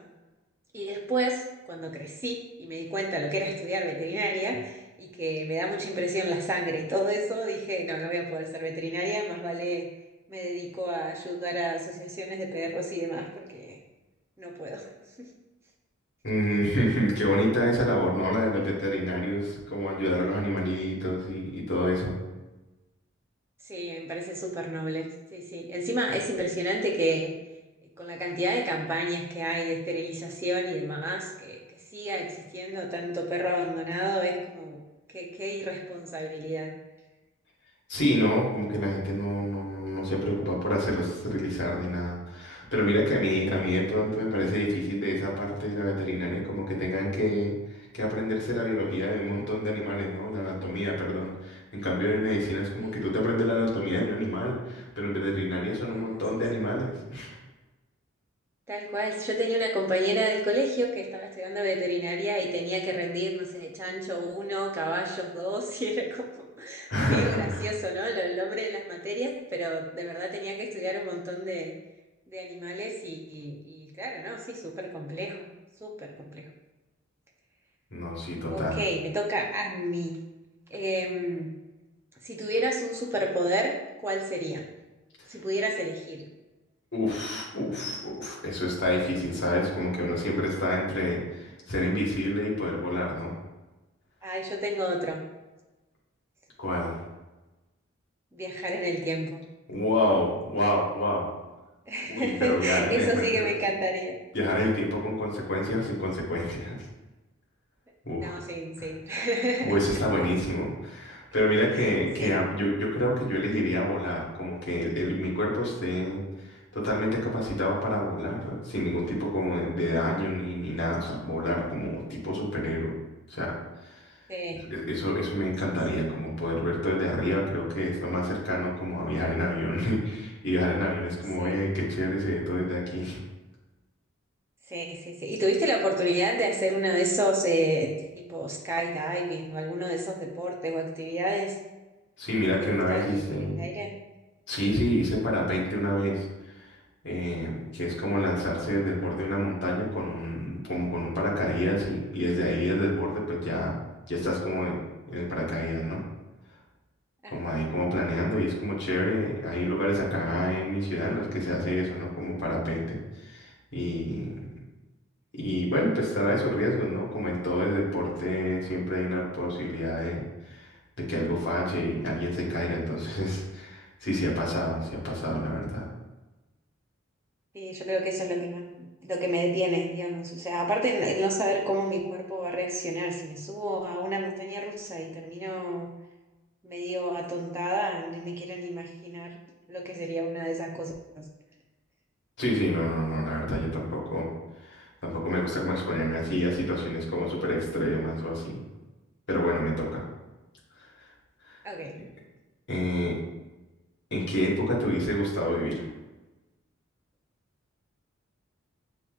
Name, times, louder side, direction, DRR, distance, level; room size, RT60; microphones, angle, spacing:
voice 1, 0.7-9.9 10.3-13.8 14.4-14.9 15.2-15.3 18.6-18.7 23.7-27.3 28.0-34.8 35.1-36.7 52.8-53.1 55.9-56.2 58.7-66.3 66.6-71.7 72.3-75.5 75.8-76.4 78.5-80.2 80.7-81.5 82.2-84.7 85.3-86.3 94.2-95.2 98.3-99.4 101.9-104.2 108.2-109.8 112.2-112.5 124.3-124.6 131.4-131.6 134.7-141.5 142.6-143.9 157.2-157.6 177.5-185.9 186.6-189.4 189.7-191.2 201.6-202.0, right 1 dB, 10° right, 0 dB, 0.5 m, -30 dB
voice 2, 16.2-22.1 37.9-57.3 66.9-67.6 77.9-78.8 86.9-93.3 96.6-97.0 99.7-101.3 102.1-103.5 104.3-106.8 108.0-108.4 108.8-108.9 109.6-116.2 116.5-122.9 123.3-123.5 123.8-124.0 124.6-133.2 142.2-143.7 144.5-146.6 147.0-153.7 154.1-154.8 155.1-156.0 157.3-164.4 165.3-170.2 170.5-170.7 171.1-175.9 192.4-194.3 194.6-198.6 199.3-200.0 201.5-201.6 202.7-203.2 204.1-205.9, equal, 60° left, -3 dB, 1.3 m, -28 dB
7.4 x 2.9 x 2.4 m, 1.1 s
head